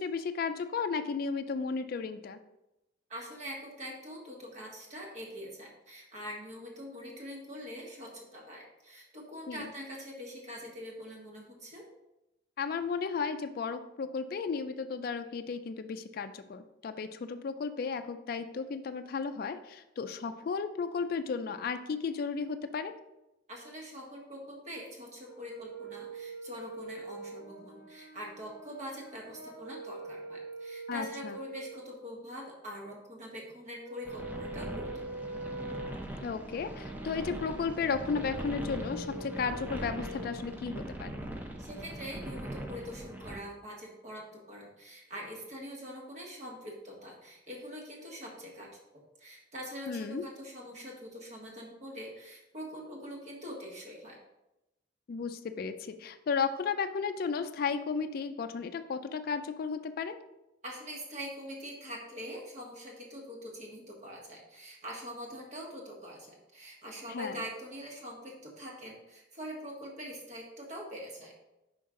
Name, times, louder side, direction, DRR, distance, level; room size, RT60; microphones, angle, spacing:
voice 1, 0.0-2.4 9.5-9.7 12.6-22.9 30.9-31.4 36.2-41.2 49.9-50.2 55.1-60.2 67.1-67.4, left 5 dB, 50° left, 9 dB, 0.3 m, -34 dB
voice 2, 3.1-11.8 23.5-35.2 41.6-44.2 44.5-54.2 60.6-71.3, equal, 40° right, -1 dB, 1.3 m, -44 dB
Brass instrument, 25.3-31.7 33.9-40.4, right 1 dB, 85° right, 1.8 m, -44 dB
sound 1, 34.1-43.4, right 1 dB, 10° right, 0.6 m, -41 dB
5.5 x 5.1 x 3.7 m, 0.93 s
head